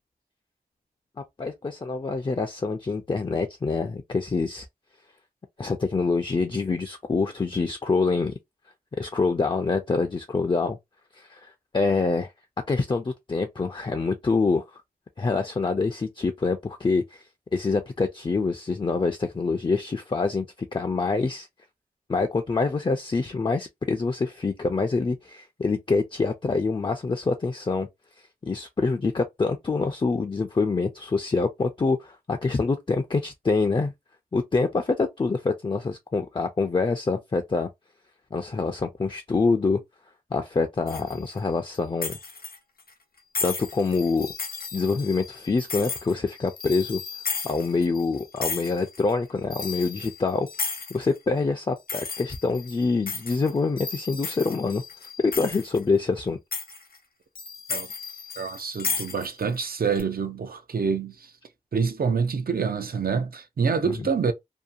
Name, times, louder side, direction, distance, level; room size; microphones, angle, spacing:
voice 1, 1.4-4.7 5.6-8.3 9.0-10.8 11.1-12.3 12.7-14.8 15.2-17.2 17.5-20.5 20.7-21.5 22.1-27.9 28.4-33.9 34.3-37.7 38.3-39.8 40.3-42.2 43.4-44.3 44.7-47.0 47.4-50.5 50.9-54.8 55.2-56.4 63.8-63.9, left 4 dB, 30° left, 0.4 m, -26 dB
sound 1, 40.9-41.4 41.7-41.8 42.0-42.9 43.2-49.1 49.5-51.2 51.9-55.8 56.5-57.0 57.4-59.6 60.0-60.1, left 4 dB, 85° left, 0.6 m, -34 dB
voice 2, 58.4-61.3 61.7-64.3, right 5 dB, 80° right, 0.5 m, -26 dB
2.7 x 2.2 x 2.4 m
wide cardioid pair, 70°, 15 cm